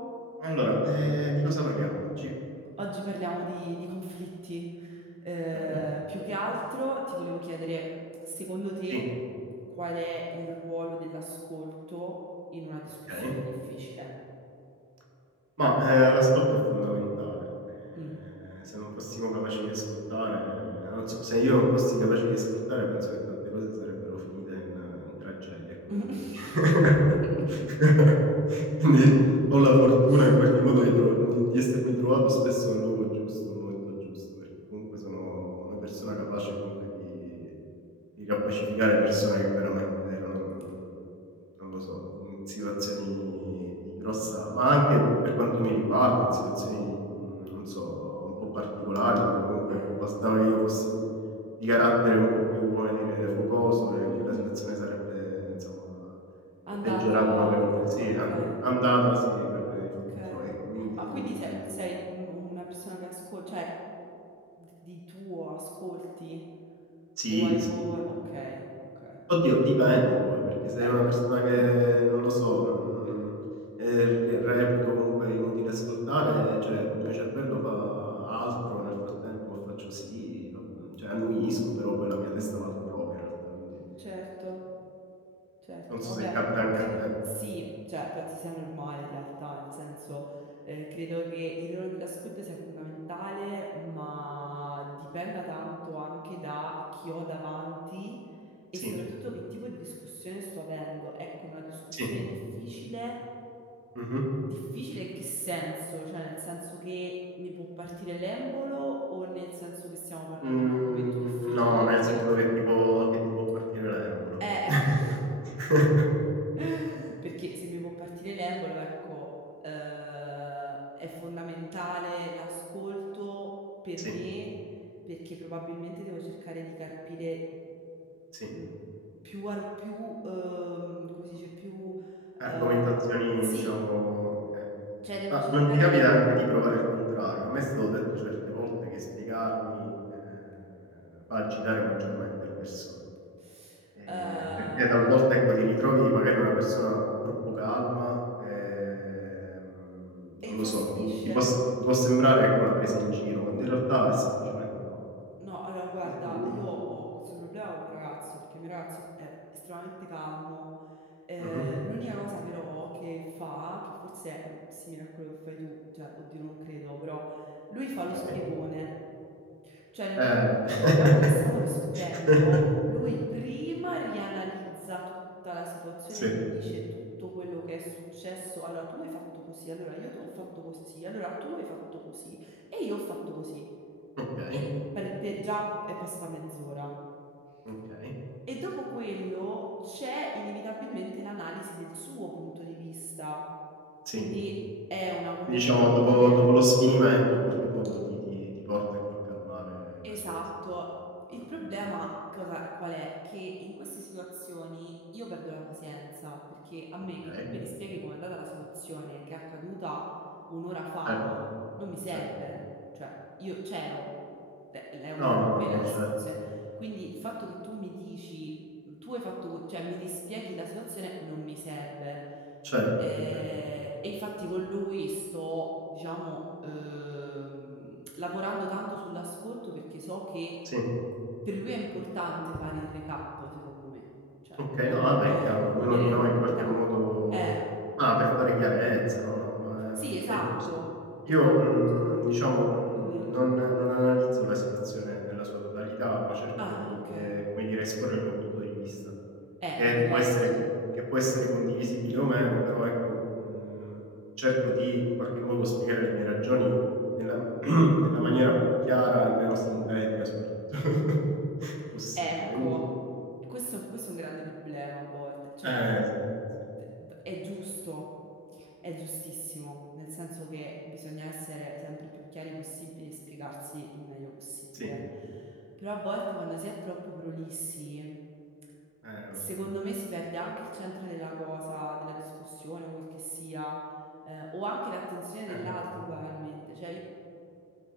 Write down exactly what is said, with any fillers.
Allora, ehm, di cosa parliamo oggi? Oggi parliamo di di conflitti. Mh-mh. Ehm, più che altro ti volevo chiedere, secondo te, Sì, qual è il ruolo dell'ascolto in una okay. discussione difficile? Ma, ehm, l'ascolto è fondamentale. Mh. Ehm, se non fossimo capaci di ascoltare non so, se io non fossi capace di ascoltare penso che tante cose sarebbero finite in in tragedia, ecco, quindi quindi ho la fortuna in qualche modo di tro di di essermi trovato spesso nel luogo giusto, nel momento giusto, perché comunque sono una persona capace comunque di di riappacificare persone che veramente erano in non lo so, in situazioni di grossa ma anche per quanto mi riguarda, in situazioni, mhmm, non so, un po' particolari, dove comunque bastava che io fossi di carattere un po' più, come dire, focoso e che la situazione sarebbe insomma peggiorata Andata per sì, an okay, andata sì, per il tutto, okay. ecco, Ma quindi sei quindi sei u una persona che ascol cioè d di tuo ascolti? O sì, hai sì. paura okay, okay. Oddio, dipende poi, perché se è una persona che non lo so, mhmm, ehm, che reputo comunque inutile ascoltare, cioè il mio cervello fa altro nel frattempo e faccio sì, va mhmm, cioè annuisco, però poi la mia testa va altrove in realtà, quindi Certo, non certo. so se Vabbè, capita anche a te. sì, cioè penso sia normale in realtà, nel senso, ehm, credo che il ruolo dell'ascolto sia fondamentale, ma dipenda tanto anche da chi ho davanti e Sì, soprattutto che tipo di discussione sto avendo. Ecco, una sì. discussione difficile Mh-mh. difficile in che senso? Cioè nel senso che mi può partire l'embolo o nel senso che stiamo parlando di un argomento Mhmm, no, nel difficile? senso che ti può che ti può partire l'embolo. Eh, ecco. Perché se mi può partire l'embolo, ecco, ehm, è fondamentale l'ascolto per Sì, me, perché probabilmente devo cercare di carpire, sì. mhmm, più al più, uhm, come si dice, più, uhm Argomentazioni sì, diciamo okay. cioè devo Ma non ti cercare capita anche di provare il contrario? A me è stato detto certe volte che spiegarmi, ehm, fa agitare maggiormente le persone. Ehm, perché uhm, talvolta, ecco, ti ritrovi magari una persona troppo calma, ehm, e non lo so, mhmm, ti può infastidisce. s ti può sembrare, ecco, una presa in giro, quando in realtà è semplicemente no. No, allora E guarda, io quindi ho questo problema col mio ragazzo, perché il mio ragazzo è estremamente calmo. Mh-mh. Ehm, l'unica cosa però che fa, che forse è simile a quello che fai tu, cioè oddio non credo, però lui fa lo Okay. spiegone. Cioè nel Eh. momento dopo che stiamo discutendo, lui prima rianalizza tutta la situazione, Sì, mi dice tutto quello che è successo: "Allora tu hai fatto così, allora io t'ho fatto così, allora tu hai fatto così e io ho fatto così". okay, E per per già è passata mezz'ora. okay. E dopo quello c'è inevitabilmente l'analisi del suo punto di vista. Sì. Quindi è una Diciamo dopo dopo conversazione lo sfinimento in qualche modo ti ti ti porta, ecco, a calmare la cosa. esatto. Il problema cosa qual è? Che in queste situazioni io perdo la pazienza, perché a me che tu Okay, mi rispieghi com'è andata la situazione che è accaduta un' ora fa, certo, non mi certo. serve. Cioè io c'ero, è è No, una no, no, no, bella certo. situazione. Quindi il fatto che tu mi dici tu hai fatto co cioè mi rispieghi la situazione non mi serve. Certo, certo. Ehm, e infatti con lui sto, diciamo, uhm, lavorando tanto sull'ascolto perché so che Sì. per lui è importante fare il recap secondo me. Cioè Okay, no vabbè è chiaro, comunque ognuno di avere noi in qualche eh, modo ma per fare chiarezza, no, no, ma sì è giusto. esatto, Io, mhmm, esatto. diciamo, mhmm, Mh-mh. non non analizzo la situazione nella sua totalità, ma cerco di Ah, okay. comunque, come dire, esporre il mio punto di vista, Eh, che può essere altrimenti che può essere condivisibile o meno, però ecco, mhmm, cerco di in qualche modo spiegare le mie ragioni nella nella maniera più chiara e meno sintetica soprattutto possibile, quindi ecco, questo questo è un grande problema a volte, cioè eh, sì, sì. d d è giusto, è giustissimo, nel senso che bisogna essere sempre più chiari possibile e spiegarsi il meglio Sì, possibile. Però a volte quando si è troppo prolissi, eh lo so. secondo me si perde anche il centro della cosa, della discussione, quel che sia, ehm, o anche l'attenzione Eh, dell'altro banalmente. Cioè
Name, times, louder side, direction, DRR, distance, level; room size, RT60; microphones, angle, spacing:
voice 1, 0.4-2.3 5.5-5.8 8.9-9.0 13.1-13.3 15.6-16.4 16.7-17.4 17.9-19.8 20.1-26.0 26.4-26.9 27.8-28.1 28.5-29.1 29.5-34.4 34.7-37.5 38.2-40.7 41.6-45.0 45.4-51.0 51.6-52.3 52.5-56.1 56.8-57.7 58.0-58.3 58.6-59.9 60.3-61.5 67.2-67.6 69.3-73.3 73.8-78.9 79.2-79.6 79.8-83.8 85.9-86.7 87.0-87.1 98.8-98.9 102.0-102.1 103.9-104.2 110.4-113.4 113.7-114.4 114.7-114.8 115.6-116.1 124.0-124.1 128.4-128.5 132.4-132.8 133.1-134.7 135.3-140.5 141.0-143.0 144.0-144.4 144.8-151.5 151.8-154.2 154.4-155.0 156.0-156.5 161.4-161.6 168.1-168.3 170.2-170.9 172.0-172.6 176.2-176.3 184.2-184.6 187.7-188.1 194.1-194.2 195.5-198.8 199.3-200.1 201.3-201.4 207.3-207.4 211.1-211.2 212.1-212.2 215.2-216.1 222.7-222.9 223.3-223.4 230.7-230.8 234.8-236.3 236.6-237.4 238.0-240.4 241.3-246.4 246.8-248.9 249.8-250.5 251.1-254.0 254.4-256.7 257.2-258.5 258.9-260.4 260.7-261.2 261.6-262.2 262.5-262.8 265.6-266.1 274.8-274.9 279.0-279.4 285.5-285.7, equal, 65° right, -1 dB, 2.2 m, -26 dB
voice 2, 2.8-7.8 8.2-9.0 9.7-12.2 12.5-14.1 17.9-18.2 25.9-26.6 27.4-27.5 49.7-49.9 54.0-54.5 56.7-58.5 59.7-59.8 60.1-60.4 60.8-63.7 64.6-66.4 67.3-69.2 70.8-70.9 71.6-71.7 73.1-73.2 82.3-82.9 84.0-84.6 85.7-86.3 86.7-87.0 87.3-98.2 98.7-103.1 104.5-112.2 114.4-115.2 116.6-119.3 119.6-123.5 123.8-124.5 125.1-127.6 128.4-128.7 129.2-132.1 132.4-133.0 133.4-133.7 135.0-135.9 143.4-143.8 144.1-145.1 150.4-151.4 155.4-159.3 159.6-160.7 161.3-168.9 169.6-172.6 172.9-179.2 179.5-183.6 184.5-184.6 184.9-186.9 188.5-193.4 194.1-194.5 194.9-195.6 196.0-196.4 200.0-200.9 201.3-206.4 206.6-210.0 210.5-211.4 211.8-212.6 212.9-213.1 213.4-214.1 214.7-218.5 218.9-222.5 223.0-230.7 231.5-234.0 235.2-236.8 237.3-237.6 239.9-240.9 241.4-241.6 242.0-242.1 243.0-243.2 246.6-247.3 249.6-250.3 250.6-250.7 251.3-251.4 261.9-262.8 263.5-265.8 267.0-268.1 268.5-275.5 275.8-278.2 279.3-283.8 284.3-287.0, right 1 dB, 30° right, -1 dB, 0.9 m, -37 dB
17.0 x 6.2 x 4.3 m, 2.7 s
head